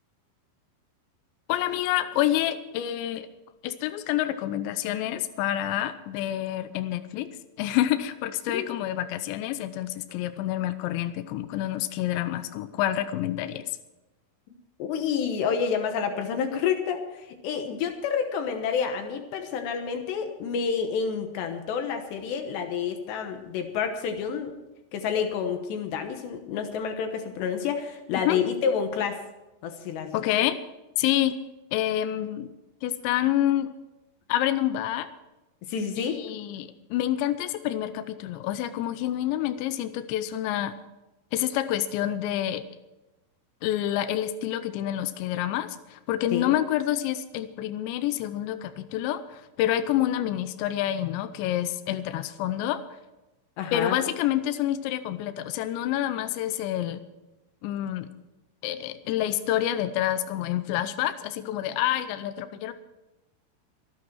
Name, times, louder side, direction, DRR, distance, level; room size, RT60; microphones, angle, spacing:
voice 1, 1.5-3.3 3.6-7.3 7.6-13.7 28.3-28.4 30.1-30.6 31.0-31.4 31.7-32.5 32.8-33.7 34.3-35.1 36.0-40.7 41.3-42.6 43.6-52.8 53.7-57.0 57.6-58.1 58.6-62.7, left 12 dB, 85° left, 11 dB, 2.6 m, -28 dB
voice 2, 14.8-24.5 24.9-29.2 29.6-30.2 35.6-36.2 46.3-46.5 53.6-54.0, left 7 dB, 70° left, 6 dB, 2.9 m, -29 dB
24.5 x 8.8 x 4.6 m, 1.0 s
omnidirectional pair, 5.9 m